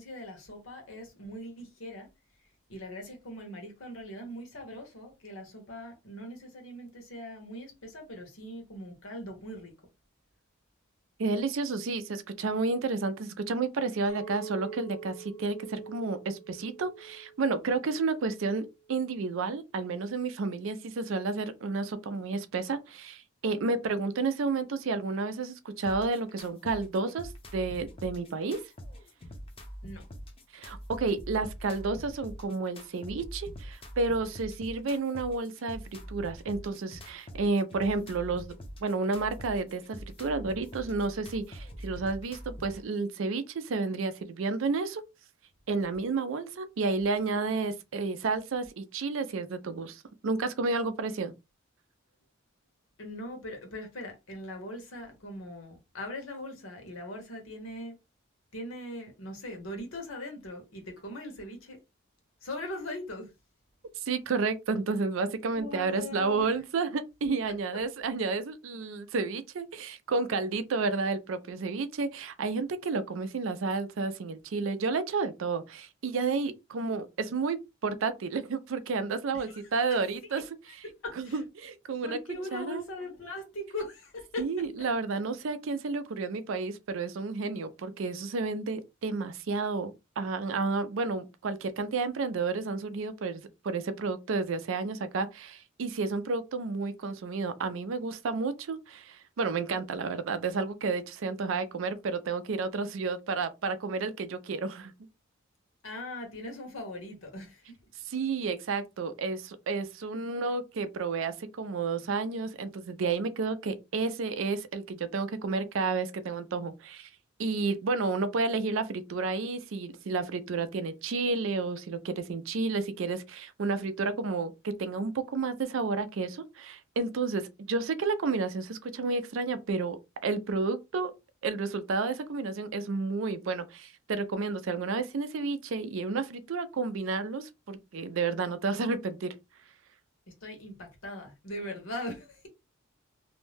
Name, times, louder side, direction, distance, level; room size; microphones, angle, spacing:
voice 1, 0.0-2.1 2.7-9.7 29.8-30.0 53.0-58.0 58.5-61.8 62.4-63.3 65.5-66.6 67.5-67.6 79.3-79.6 79.9-80.0 80.3-80.4 80.7-81.4 82.0-84.9 105.8-107.8 140.3-142.5, left 1 dB, 75° left, 1.1 m, -40 dB
voice 2, 11.2-28.6 30.5-38.6 38.8-45.0 45.7-51.3 64.1-80.4 81.2-82.2 82.5-82.8 84.4-104.9 108.1-117.1 117.4-131.1 131.4-139.3, right 4 dB, 65° right, 0.4 m, -31 dB
Chink clink, 14.1-18.4 18.9-19.3, right 6 dB, 15° right, 1.0 m, -46 dB
sound 1, 25.9-42.8, equal, 30° left, 0.6 m, -44 dB
2.6 x 2.1 x 3.3 m
head